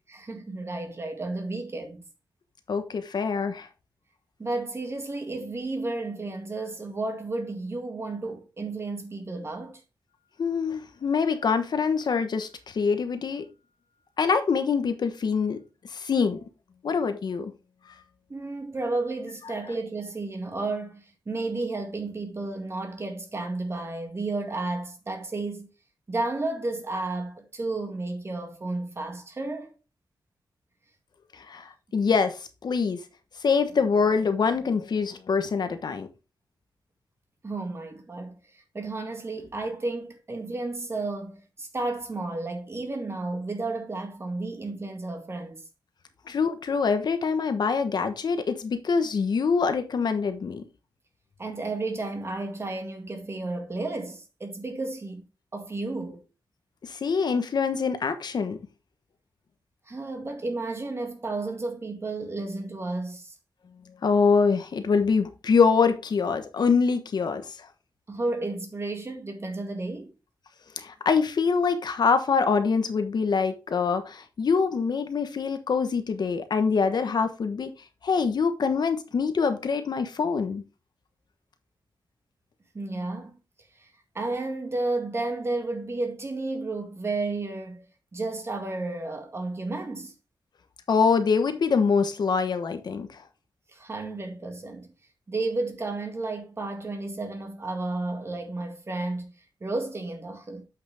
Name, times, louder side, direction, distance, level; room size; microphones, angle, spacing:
voice 1, 0.1-2.0 4.4-9.8 18.3-25.7 26.1-29.8 37.4-45.6 51.4-55.3 55.5-56.2 59.9-63.4 68.1-70.1 82.7-83.4 83.8-83.9 84.1-90.1 93.7-94.9 95.3-99.3 99.6-100.7, right 2 dB, 35° right, 1.9 m, -32 dB
voice 2, 2.7-3.7 10.4-13.4 14.2-15.6 15.9-16.4 16.8-17.5 31.3-33.0 33.4-36.1 46.3-50.6 56.8-58.6 64.0-67.7 70.8-77.7 78.0-80.6 90.9-93.2, left 5 dB, 60° left, 1.1 m, -24 dB
8.3 x 5.9 x 3.4 m
wide cardioid pair, 110°, 8 cm